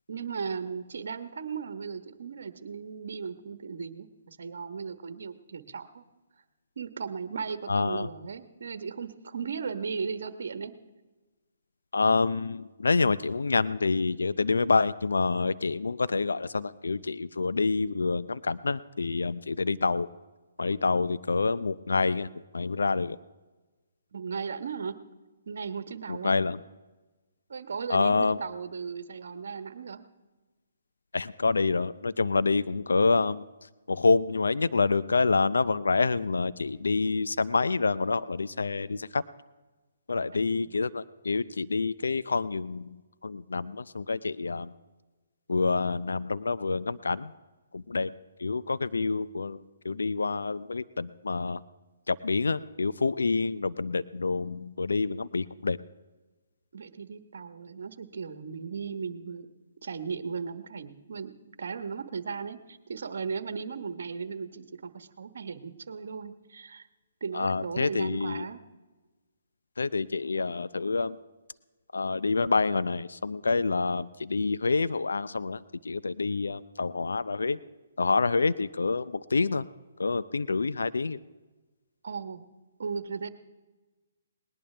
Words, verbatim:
Nhưng mà chị đang thắc mắc là bây giờ chị không biết là chị nên đi bằng phương tiện gì ấy. Ở Sài Gòn bây giờ có nhiều kiểu chọn lắm. Có máy bay, có tàu Ờ, lửa ấy. Nên là chị không không biết là đi cái gì cho tiện ấy. ờm, Nếu như mà chị muốn nhanh thì chị có thể đi máy bay, nhưng mà chị muốn có thể gọi là sao ta, kiểu chị vừa đi vừa ngắm cảnh á, thì ờm, chị có thể đi tàu. Mà đi tàu thì cỡ một ngày nha, một ngày mới ra được. Một ngày lận hả? Một ngày ngồi trên Một tàu á? ngày là Ôi, có bao giờ đi đi ờ, tàu từ Sài Gòn ra Đà Nẵng chưa? em có đi rồi, nói chung là đi cũng cỡ ờm, một hôm, nhưng mà ít nhất là được cái là nó vẫn rẻ hơn là chị đi xe máy ra ngoài đó, hoặc là đi xe đi xe khách. Với lại đi kiểu đó, kiểu chị đi cái khoang giường khoang giường nằm á, xong cái chị ờ, vừa nằm trong đó vừa ngắm cảnh cũng đẹp, kiểu có cái view của, kiểu đi qua mấy cái tỉnh mà dọc biển á, kiểu Phú Yên rồi Bình Định rồi, vừa đi vừa ngắm biển cũng đẹp. Vậy thì đi tàu là nó sẽ kiểu là mình đi mình vừa trải nghiệm vừa ngắm cảnh vừa cái là nó mất thời gian ấy. Chị sợ là nếu mà đi mất một ngày thì bây giờ chị chỉ còn có sáu ngày để đi chơi thôi thì nó lại Ờ, tốn thế thời gian thì quá. thế thì chị ờ, thử ờ, ờ, đi máy bay ngoài này, xong cái là chị đi Huế và Hội An, xong rồi đó thì chị có thể đi ờ, tàu hỏa ra Huế. Tàu hỏa ra Huế thì cỡ một tiếng thôi, cỡ một tiếng rưỡi hai tiếng vậy. Ồ, ừ, rồi đấy.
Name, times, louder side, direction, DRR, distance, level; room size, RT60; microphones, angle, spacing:
voice 1, 0.1-6.0 6.8-10.7 24.1-25.0 25.5-26.4 27.5-30.0 40.4-40.8 56.7-59.5 59.8-66.9 67.2-68.6 82.0-82.5 82.8-83.3, right 5 dB, 70° right, 9 dB, 1.3 m, -36 dB
voice 2, 7.7-8.1 11.9-20.1 20.6-23.2 26.1-26.6 27.9-28.4 31.1-33.4 33.9-39.2 40.1-43.0 43.2-44.7 45.5-47.3 47.7-48.1 48.4-51.6 52.1-55.8 67.3-68.5 69.8-71.2 71.9-77.6 78.0-79.7 80.0-81.2, left 4 dB, 80° left, 15 dB, 0.5 m, -27 dB
20.0 x 19.5 x 3.4 m, 1.2 s
hypercardioid pair, 140°, 0 cm